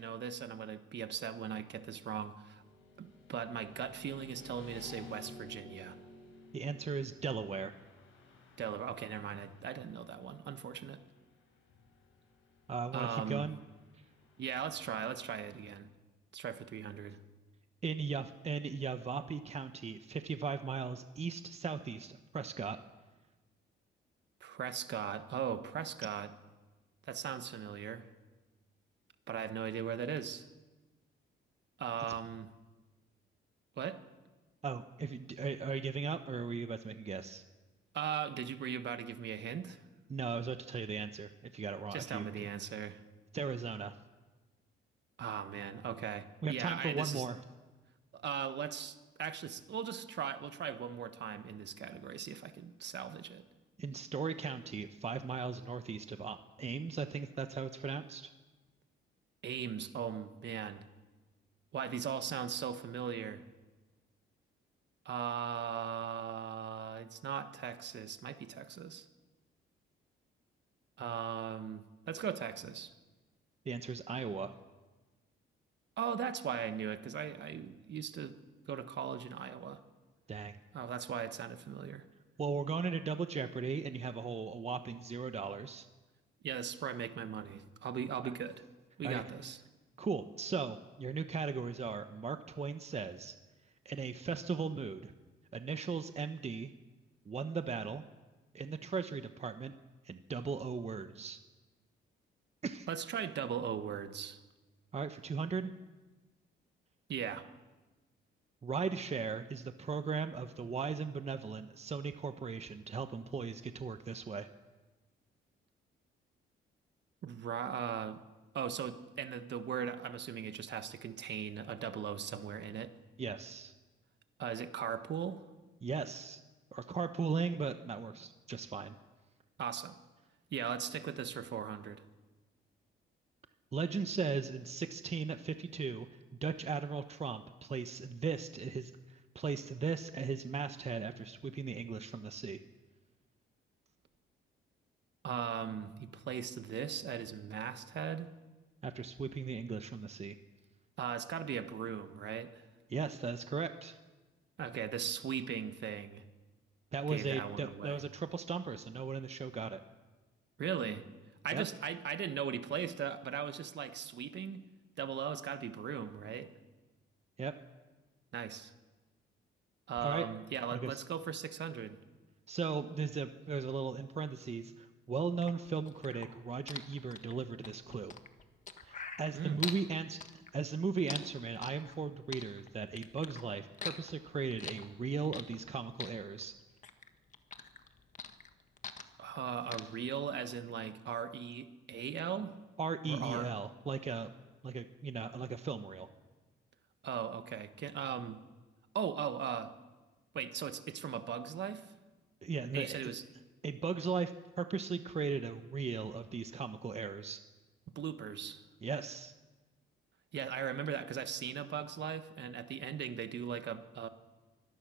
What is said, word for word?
know this, and I'm going to be upset when I get this wrong, but my gut feeling is telling me to say West Virginia. The answer is Delaware. Delaware. Okay, never mind. I, I didn't know that one. Unfortunate. Uh, want to um, keep going? Yeah, let's try. Let's try it again. Let's try for three hundred. In, Yav- in Yavapai County, fifty-five miles east-southeast of Prescott. Prescott. Oh, Prescott. That sounds familiar, but I have no idea where that is. Um, what? Oh, if you, are, are you giving up, or were you about to make a guess? Uh, did you? Were you about to give me a hint? No, I was about to tell you the answer. If you got it wrong, just tell you, me the answer. It's Arizona. Oh man. Okay. We have yeah, time for I, one more. Is, uh, let's actually. We'll just try. We'll try one more time in this category. See if I can salvage it. In Story County, five miles northeast of Ames, I think that's how it's pronounced. Ames. Oh man. Why these all sound so familiar. Uh, it's not Texas. Might be Texas. Um, let's go Texas. The answer is Iowa. Oh, that's why I knew it, because I, I used to go to college in Iowa. Dang. Oh, that's why it sounded familiar. Well, we're going into Double Jeopardy, and you have a whole a whopping zero dollars. Yeah, this is where I make my money. I'll be I'll be good. We all got right. this. Cool. So your new categories are Mark Twain says, in a festival mood, initials M D, won the battle, in the Treasury Department, and double O words. Let's try double O words. All right, for two hundred? Yeah. Rideshare is the program of the wise and benevolent Sony Corporation to help employees get to work this way. Uh, oh, so, and the, the word, I'm assuming it just has to contain a double O somewhere in it? Yes. Uh, is it carpool? Yes. Or carpooling, but that works just fine. Awesome. Yeah, let's stick with this for four hundred. Legend says in sixteen fifty-two, Dutch Admiral Tromp placed this at his placed this at his masthead after sweeping the English from the sea. Um, he placed this at his masthead after sweeping the English from the sea. Uh, it's got to be a broom, right? Yes, that is correct. Okay, the sweeping thing. That was a that, that, that was a triple stumper, so no one in the show got it. Really? I yep. just I, I didn't know what he placed, uh, but I was just like sweeping. Double O, it's got to be broom, right? Yep. Nice. Um, All right. Yeah, let, let's go for six hundred. So there's a there's a little in parentheses. Well-known film critic Roger Ebert delivered this clue. As mm. the movie ans- as the movie Answerman, I informed readers that A Bug's Life purposely created a reel of these comical errors. Uh, a reel, as in like R E A L? R E E L, like a like a you know like a film reel. Oh, okay. Can, um, oh, oh, uh, wait. So it's it's from A Bug's Life? Yeah. The, you said it was A Bug's Life purposely created a reel of these comical errors. Bloopers. Yes. Yeah, I remember that because I've seen A Bug's Life, and at the ending they do like a, a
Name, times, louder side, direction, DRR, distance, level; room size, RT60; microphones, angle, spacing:
voice 1, 0.0-2.6 3.0-6.0 8.6-11.0 12.9-13.5 14.4-15.9 16.3-17.2 24.4-26.3 27.1-28.1 29.3-30.5 31.8-32.5 33.8-34.0 37.9-39.8 41.9-43.0 45.2-47.2 48.1-53.4 59.4-60.8 61.7-63.4 65.0-69.1 71.0-72.9 76.0-78.3 78.7-79.8 80.7-82.0 86.4-88.5 89.0-89.6 102.9-104.4 107.1-107.5 117.2-118.2 118.5-122.9 124.4-125.4 129.6-129.9 130.5-132.0 145.2-148.3 151.0-152.6 154.6-156.2 157.1-158.0 160.6-161.0 161.4-164.6 165.0-166.5 168.3-168.7 169.9-172.0 179.3-179.6 189.2-192.5 193.0-193.5 197.0-198.4 198.9-199.7 200.3-201.9 202.7-203.2 207.9-208.6 210.3-214.1, right 8 dB, 60° right, 10 dB, 1.5 m, -39 dB
Motorcycle / Traffic noise roadway noise, 2.6-15.7, left 3 dB, 80° left, 5.8 m, -56 dB
voice 2, 6.5-7.7 12.7-13.6 17.8-22.8 34.6-37.4 40.1-42.3 43.3-43.9 46.4-47.4 53.8-58.3 73.6-74.5 80.3-80.6 82.4-85.9 89.0-89.2 90.0-93.3 93.8-95.1 95.5-96.7 97.3-98.0 98.5-99.7 100.0-101.4 102.6-102.9 104.9-105.7 108.6-114.5 123.2-123.7 125.8-126.4 126.7-129.0 133.7-142.6 148.8-150.3 152.9-154.0 156.9-159.8 161.5-161.6 167.4-167.5 170.0-170.3 170.7-171.0 172.5-178.1 178.8-180.2 180.5-186.5 192.8-194.3 194.6-196.1 202.4-203.1 203.6-207.4 208.8-209.3, right 5 dB, 35° right, 9 dB, 1.1 m, -38 dB
sound 1, 175.4-179.8 180.2-182.0 182.3-183.4 183.7-185.7 186.0-187.1 187.3-189.4 189.7-189.8, left 5 dB, 40° left, 1.5 m, -42 dB
24.0 x 17.5 x 6.4 m, 1.2 s
cardioid pair, 90°, 20 cm